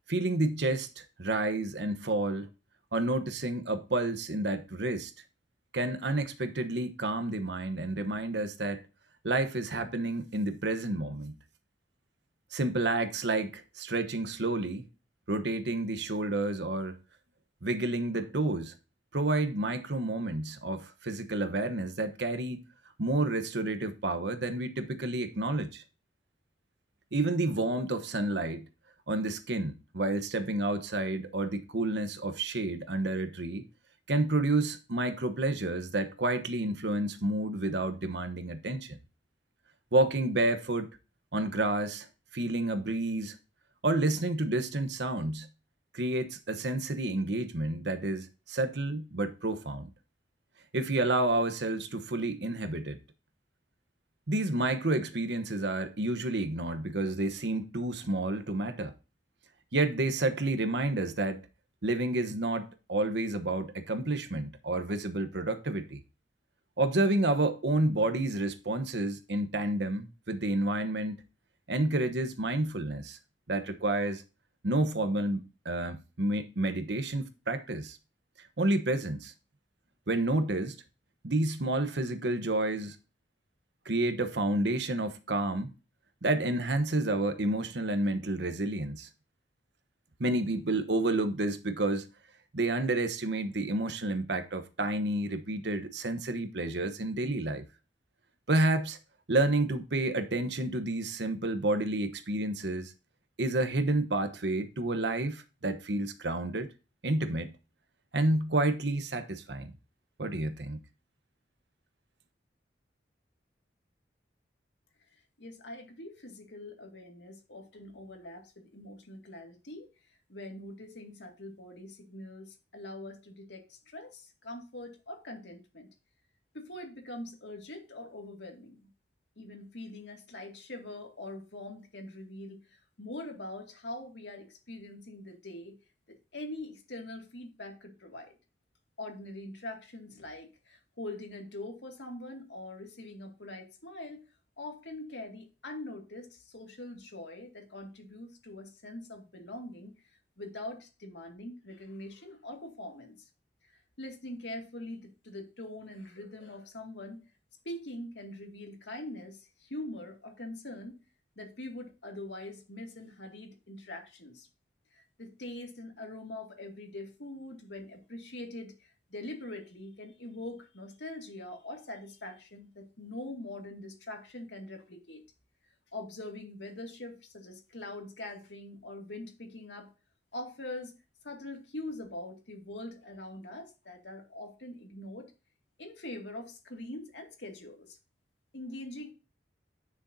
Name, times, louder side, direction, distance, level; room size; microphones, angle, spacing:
voice 1, 0.1-0.9 1.2-2.5 2.9-5.1 5.7-8.8 9.2-11.3 12.5-14.9 15.3-17.0 17.6-18.7 19.1-22.6 23.0-25.8 27.1-28.6 29.1-33.6 34.1-39.0 39.9-40.9 41.3-42.1 42.3-43.3 43.8-45.5 45.9-49.9 50.7-53.0 54.3-58.9 59.7-61.5 61.8-66.0 66.8-71.2 71.7-73.2 73.5-74.2 74.6-78.0 78.6-79.3 80.1-80.8 81.2-83.0 83.8-85.7 86.2-89.1 90.2-92.1 92.5-97.6 98.5-99.0 99.3-102.9 103.4-106.7 107.0-107.5 108.1-109.7 110.2-110.8, right 2 dB, 75° right, 1.1 m, -30 dB
voice 2, 115.4-119.9 120.3-125.9 126.5-128.9 129.4-135.8 136.1-138.3 139.0-144.3 144.6-149.9 150.4-153.2 153.6-153.7 154.0-157.2 157.6-161.0 161.4-164.5 164.9-175.2 175.9-179.9 180.3-181.0 181.2-185.3 185.8-188.0 188.5-189.1, left 1 dB, 85° left, 2.2 m, -43 dB
10.0 x 6.4 x 2.7 m
head